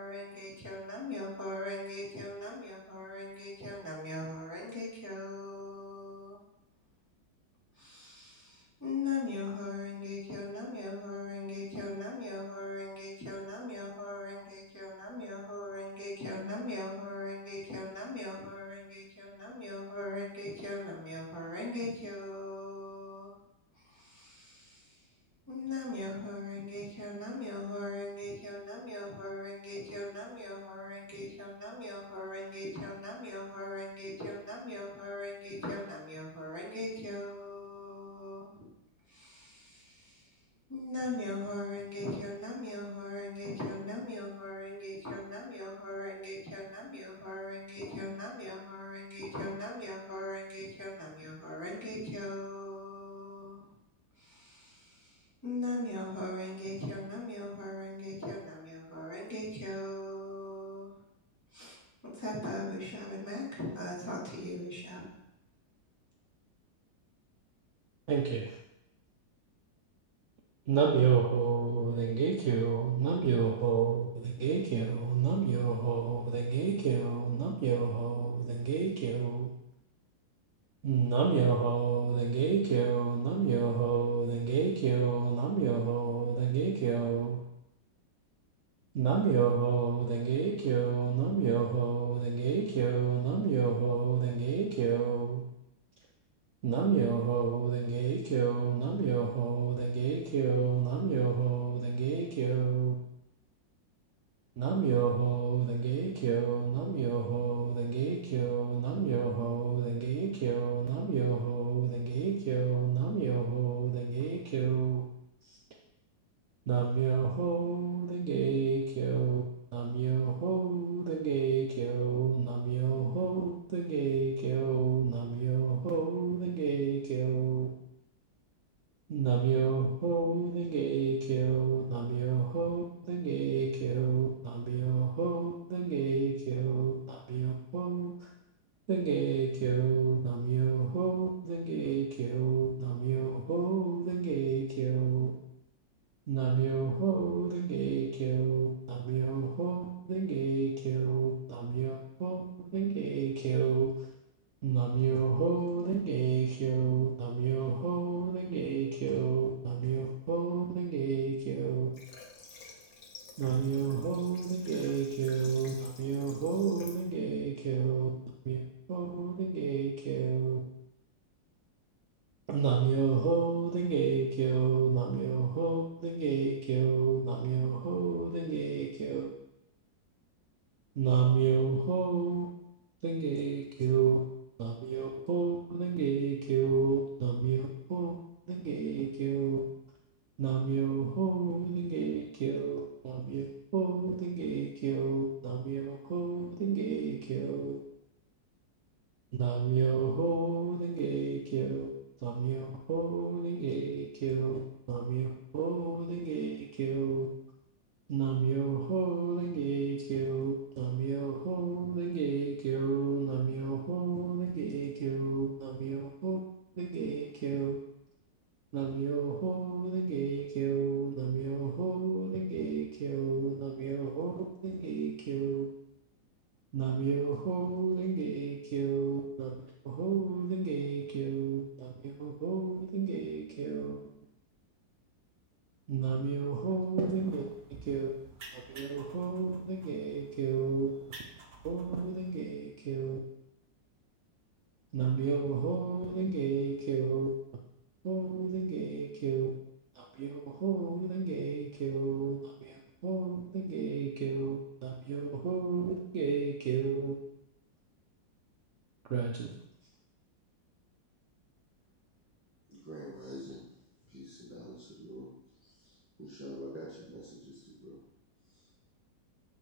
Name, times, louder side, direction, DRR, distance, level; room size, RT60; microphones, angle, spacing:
voice 1, 0.0-6.4 7.7-23.3 23.7-25.1 25.5-38.7 39.1-40.3 40.7-53.7 54.2-60.9 61.5-65.0, left 2 dB, 10° left, -8 dB, 2.5 m, -40 dB
voice 2, 68.1-68.6 70.7-79.5 80.8-87.4 88.9-95.4 96.6-103.0 104.6-115.1 115.4-115.6 116.7-119.4 119.7-127.7 129.1-138.3 138.9-145.3 146.3-154.1 154.6-161.9 163.4-168.1 168.4-168.6 168.9-170.6 172.5-179.3 181.0-182.5 183.0-184.2 184.6-188.2 188.5-189.6 190.4-197.8 199.3-201.9 202.2-204.6 204.9-207.3 208.1-216.4 216.7-217.8 218.7-225.7 226.7-234.0 235.9-237.5 237.8-238.1 238.5-240.9 241.6-243.2 244.9-247.3 248.0-249.5 250.0-257.2 259.1-259.5, right 6 dB, 75° right, 1 dB, 0.6 m, -30 dB
Water / Water tap faucet, 161.9-167.1, left 4 dB, 75° left, 1.8 m, -51 dB
sound 1, 237.2-242.5, right 3 dB, 55° right, 1.3 m, -52 dB
voice 3, 262.7-263.6 264.0-268.0 268.4-268.7, equal, 10° right, -7 dB, 1.2 m, -47 dB
8.2 x 5.4 x 3.1 m, 0.83 s
omnidirectional pair, 2.1 m